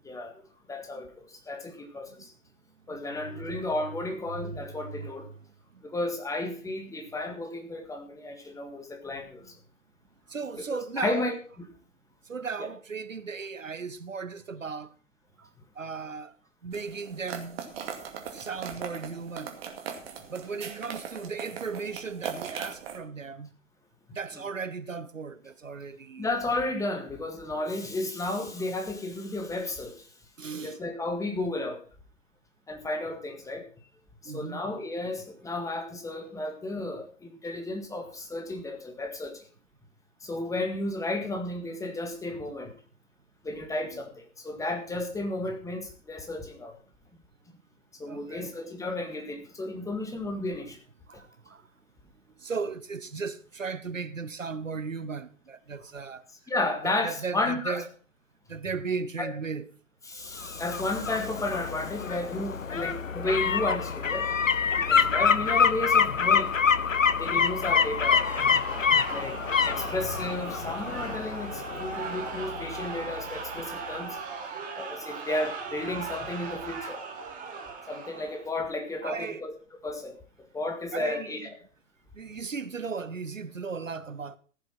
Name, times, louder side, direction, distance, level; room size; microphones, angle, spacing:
voice 1, 0.0-0.4 0.7-2.3 2.9-5.3 5.8-9.6 10.6-11.4 12.6-12.7 26.2-30.1 30.6-31.8 32.7-33.7 34.2-39.4 40.2-42.7 43.4-46.8 48.0-50.8 56.5-57.8 59.2-59.3 60.0-64.3 64.8-66.5 67.2-68.3 69.1-74.2 74.8-77.0 77.9-79.5 79.8-80.2 80.5-81.5, left 2 dB, 10° left, 1.9 m, -33 dB
voice 2, 3.3-3.7 4.3-5.1 5.7-5.8 10.3-11.3 12.3-14.9 15.4-15.5 15.8-16.3 16.6-17.6 18.3-19.6 20.3-23.5 24.1-26.3 30.4-30.8 34.2-34.6 48.1-48.5 51.1-51.6 52.4-56.3 56.8-57.9 58.5-59.7 64.9-65.2 77.9-78.0 79.0-79.4 80.9-81.5 82.1-84.4, right 5 dB, 85° right, 0.9 m, -36 dB
sound 1, 16.7-23.0, right 7 dB, 50° right, 2.4 m, -39 dB
sound 2, 60.4-73.2 73.6-73.7, left 6 dB, 90° left, 0.6 m, -26 dB
sound 3, 67.5-78.5, right 5 dB, 20° right, 3.1 m, -39 dB
15.0 x 7.3 x 5.9 m
figure-of-eight pair, 105°, 38 cm